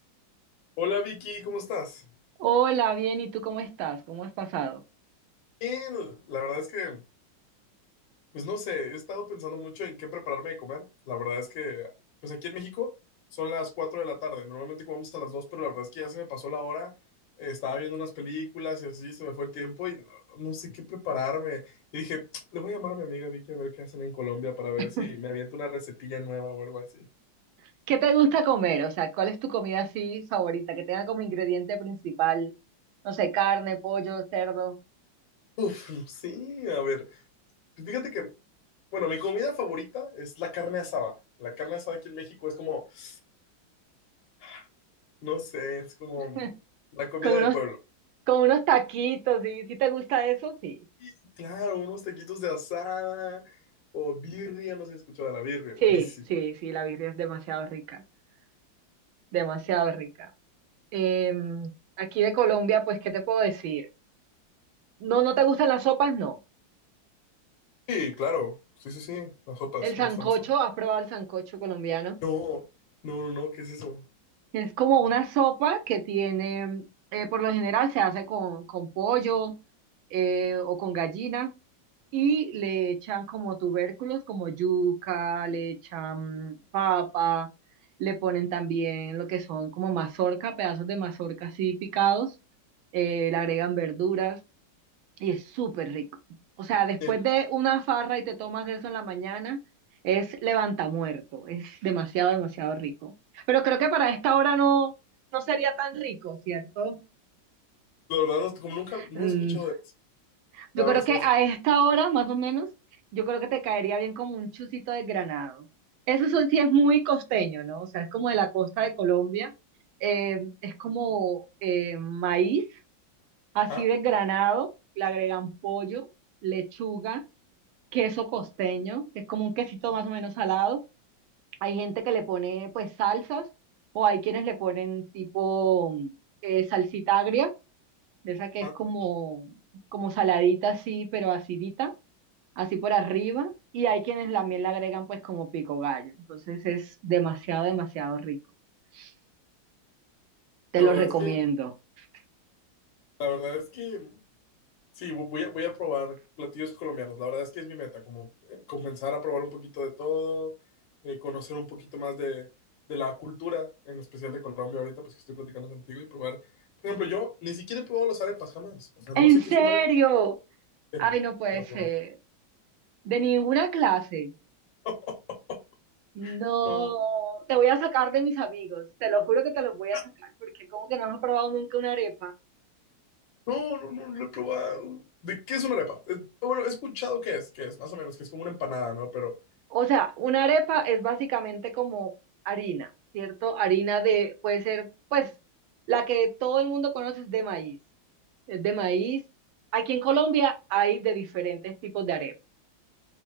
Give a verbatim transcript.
Hola Vicky, ¿cómo estás? Hola, bien, ¿y tú cómo estás? ¿Cómo has pasado? Bien, la verdad es que, pues no sé, he estado pensando mucho en qué prepararme de comer. La verdad es que, pues aquí en México son las cuatro de la tarde, normalmente comemos hasta las dos, pero la verdad es que ya se me pasó la hora. Eh, estaba viendo unas películas y así se me fue el tiempo y no, no sé qué prepararme. Y dije, le voy a llamar a mi amiga Vicky a ver qué hacen en Colombia para ver si me aviento una recetilla nueva o algo así. ¿Qué te gusta comer? O sea, ¿cuál es tu comida así favorita? Que tenga como ingrediente principal, no sé, carne, pollo, cerdo. Uf, sí, a ver, fíjate que, bueno, mi comida favorita es la carne asada. La carne asada aquí en México es como no sé, es como la Con comida del unos, pueblo. con unos taquitos, ¿sí? ¿Sí te gusta eso? Sí. Claro, unos taquitos de asada o birria, no sé si has escuchado de la birria, Sí, buenísimo. sí, sí, la birria es demasiado rica, demasiado rica. Em, Aquí de Colombia, pues, ¿qué te puedo decir? ¿No, no te gustan las sopas? No. Sí, claro, sí, sí, sí, las El sopas, las famosas. sancocho, ¿has probado el sancocho colombiano? No, no, no, no, ¿qué es eso? Es como una sopa que tiene, eh, por lo general se hace con, con pollo eh, o con gallina y le echan como tubérculos como yuca, le echan papa, le ponen también lo que son como mazorca, pedazos de mazorca así picados, eh, le agregan verduras y es súper rico. O sea, después Eh, de una farra y te tomas eso en la mañana, es levantamuerto. Es demasiado, demasiado rico. Pero creo que para esta hora no, no sería tan rico, ¿cierto? la verdad, no, como nunca, no he escuchado Mm, de eso. La yo verdad creo se que me hace- a esta hora, más o menos, yo creo que te caería bien como un chucito de granado. Eso son- sí es muy costeño, ¿no? O sea, es como de la costa de Colombia. Eh, es como eh, maíz así Ajá, desgranado, le agregan pollo, lechuga, queso costeño, que es como un quesito más o menos salado. Hay gente que le pone pues salsas o hay quienes le ponen tipo eh, salsita agria, de esa que es ajá. como, como saladita así, pero acidita, así por arriba. Y hay quienes también le agregan pues como pico gallo. Entonces es demasiado, demasiado rico. Te La lo verdad es que, recomiendo. la verdad es que sí, voy a, voy a probar platillos colombianos. La verdad es que es mi meta, como eh, comenzar a probar un poquito de todo, eh, conocer un poquito más de, de la cultura, en especial de Colombia ahorita, pues que estoy platicando contigo y probar. Por ejemplo, yo ni siquiera he probado las arepas jamás. O sea, no ¿En sé qué son arepas. serio? Ay, Pero, no te puede lo prometo. ser. De ninguna clase. No. No, te voy a sacar de mis amigos. Te lo juro que te los voy a sacar, porque como que no has probado nunca una arepa. No, no, no, no lo he probado. ¿De qué es una arepa? Eh, bueno, he escuchado qué es, qué es, más o menos, que es como una empanada, ¿no? Pero, O sea, una arepa es básicamente como harina, ¿cierto? Harina de, puede ser, pues, la que todo el mundo conoce es de maíz. Es de maíz. Aquí en Colombia hay de diferentes tipos de arepa.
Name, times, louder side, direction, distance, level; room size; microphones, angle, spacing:
voice 1, 0.8-2.0 5.6-7.0 8.3-11.9 12.2-12.9 13.3-16.9 17.4-21.6 21.9-22.2 22.5-27.0 35.6-37.1 37.8-38.3 38.9-41.1 41.4-43.2 44.4-44.7 45.2-46.5 47.0-47.8 51.0-51.1 51.4-53.5 53.9-56.0 67.9-68.5 68.8-70.4 72.2-72.6 73.0-74.0 97.0-97.1 108.1-109.7 110.8-111.2 123.7-123.8 138.6-138.7 150.8-151.4 153.2-154.2 155.0-160.5 161.0-162.5 162.9-166.4 166.8-169.8 170.9-171.1 171.5-171.9 174.8-175.2 175.5-175.6 176.2-176.4 176.6-177.0 179.9-180.0 183.5-189.3, left 5 dB, 75° left, 1.4 m, -33 dB
voice 2, 2.4-4.8 25.0-25.1 27.9-32.5 33.0-34.8 46.4-46.5 47.2-47.6 48.3-50.8 55.8-58.0 59.3-60.1 60.9-61.7 62.0-63.9 65.0-66.4 69.8-72.2 74.5-76.8 77.1-79.5 80.1-81.5 82.1-87.5 88.0-92.3 92.9-94.4 95.2-96.1 96.6-99.6 100.0-104.9 105.3-107.0 109.0-109.6 110.6-112.7 113.1-115.7 116.1-119.5 120.0-122.7 123.5-124.7 125.0-126.1 126.4-127.2 127.9-130.8 131.6-133.5 133.9-136.1 136.4-137.5 138.2-139.5 139.9-141.9 142.6-148.4 148.9-149.1 150.7-151.7 169.2-170.3 171.0-172.2 173.0-174.3 176.1-180.0 180.4-182.3 189.7-192.1 192.5-192.9 193.1-195.3 195.9-197.8 198.5-199.2 199.7-202.4, right 8 dB, 80° right, 1.4 m, -26 dB
4.2 x 2.1 x 3.0 m
omnidirectional pair, 2.2 m